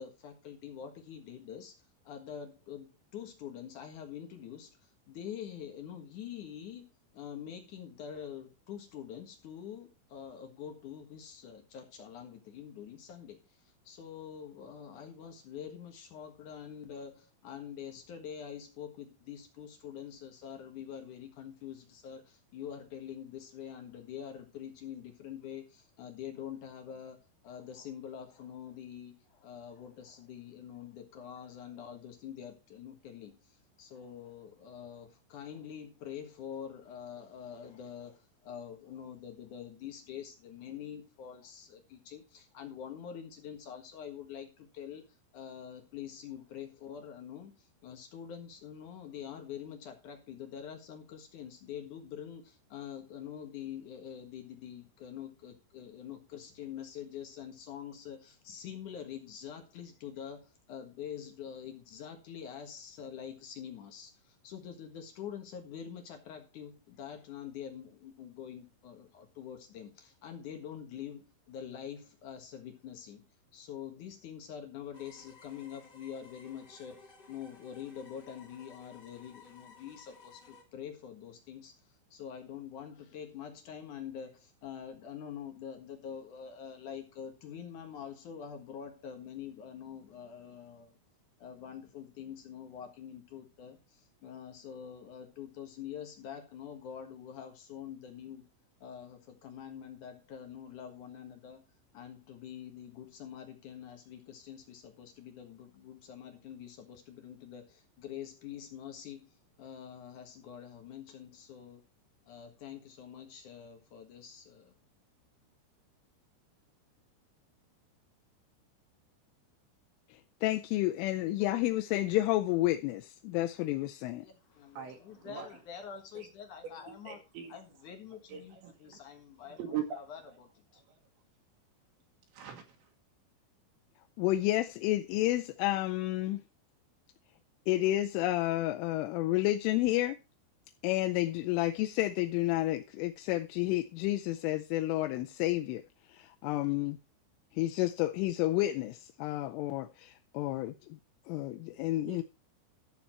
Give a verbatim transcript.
the faculty, what he did is, uh, the uh, two students I have introduced, they, you know, he uh, making the two students to uh, go to his uh, church along with him during Sunday. So uh, I was very much shocked, and uh, and yesterday I spoke with these two students. uh, Sir, we were very confused, sir. You are telling this way and they are preaching in different way. Uh, they don't have a uh, the symbol of, you know, the uh, what is the, you know, the cross and all those things they are, you know, telling. So uh, kindly pray for uh, uh, the uh, you know the, the, the these days the many false uh, teaching. And one more incidents also I would like to tell. Uh, please you pray for, you know, uh, students, you know, they are very much attractive. There are some Christians, they do bring uh, you know the, uh, the the the you know uh, you know Christian messages and songs uh, similar exactly to the uh, based uh, exactly as uh, like cinemas. So the, the, the students are very much attractive, that uh, they are going uh, towards them, and they don't live the life as a witnessing. So these things are nowadays coming up. We are very much uh, you know, worried about, and we are very, you know, we supposed to pray for those things. So I don't want to take much time, and uh, uh, no no the the, the uh, uh, like uh, Twin ma'am also have brought uh, many uh, no uh, uh, wonderful things, you know, walking in truth. Uh, uh, so uh, two thousand years back, you know, God who have shown the new uh, commandment that uh, no love one another, and to be the good Samaritan. As we Christians, we supposed to be the good, good Samaritan. We supposed to bring to the grace, peace, mercy, uh, as God have mentioned. So uh, thank you so much uh, for this. Uh, Thank you. And yeah, he was saying Jehovah Witness. That's what he was saying. Right. Is there, there also is there. I, I am a, I'm very much new to this. I'm I'm not aware about it. Well, yes, it is. Um, it is a, a, a religion here, and they do, like you said, they do not accept G Jesus as their Lord and Savior. Um, he's just a he's a witness, uh, or or uh, and. You know,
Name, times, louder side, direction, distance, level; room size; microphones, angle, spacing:
voice 1, 0.0-1.7 2.0-6.9 7.1-45.1 45.3-73.2 73.5-81.7 82.1-91.0 91.4-98.4 98.8-101.6 101.9-111.8 112.3-114.7 124.2-127.2 127.5-130.8, left 8 dB, 60° left, 2.1 m, -45 dB
sound 1, 74.9-80.6, left 4 dB, 35° left, 1.9 m, -57 dB
voice 2, 120.4-124.3 134.2-136.4 137.7-140.2 140.8-145.8 146.1-147.0 147.6-150.7 151.3-152.2, left 16 dB, 85° left, 3.1 m, -30 dB
voice 3, 124.8-125.5 126.2-126.3 127.1-127.5 128.3-129.0 129.6-130.0 132.3-132.8 152.0-152.2, right 9 dB, 70° right, 3.6 m, -40 dB
13.0 x 7.1 x 4.5 m
omnidirectional pair, 5.7 m